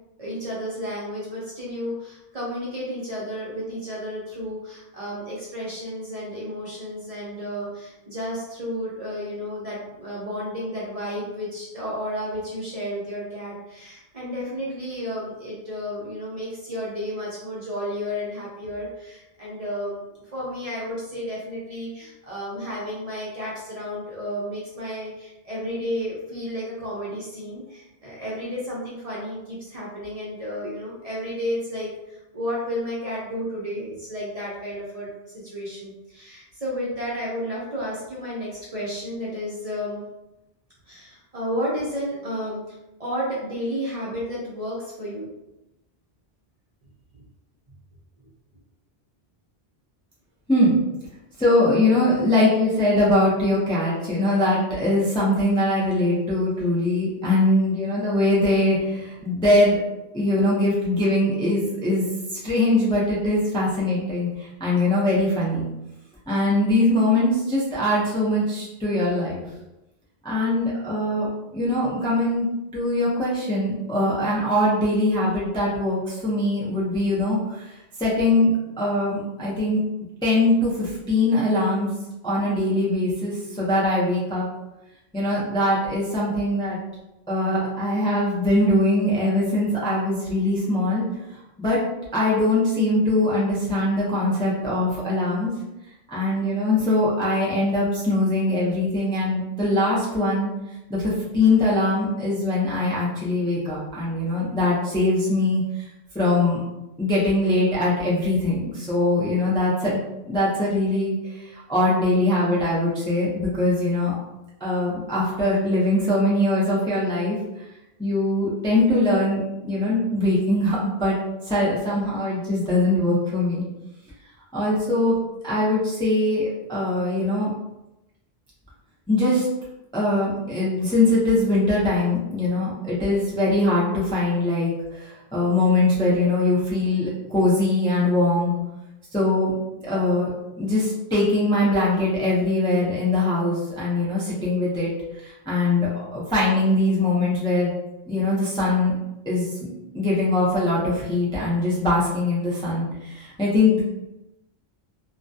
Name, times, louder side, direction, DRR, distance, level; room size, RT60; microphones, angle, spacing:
voice 1, 0.2-20.0 20.3-40.0 40.9-45.3 47.1-47.2, equal, 45° right, -6 dB, 0.6 m, -32 dB
voice 2, 50.5-50.8 51.4-59.8 60.1-65.7 66.3-69.4 70.2-77.6 78.0-79.8 80.2-81.9 82.2-84.4 85.1-86.8 87.3-91.0 91.6-91.8 92.1-95.5 96.1-100.5 100.9-105.6 106.1-106.6 107.0-110.0 110.3-114.1 114.6-117.4 118.0-121.2 121.5-123.6 124.5-127.5 129.1-129.5 129.9-138.5 139.1-139.6 139.8-140.3 140.6-144.9 145.2-147.7 148.1-149.0 149.3-153.8, left 1 dB, 5° left, -7 dB, 0.4 m, -22 dB
2.2 x 2.2 x 2.6 m, 0.95 s
omnidirectional pair, 1.1 m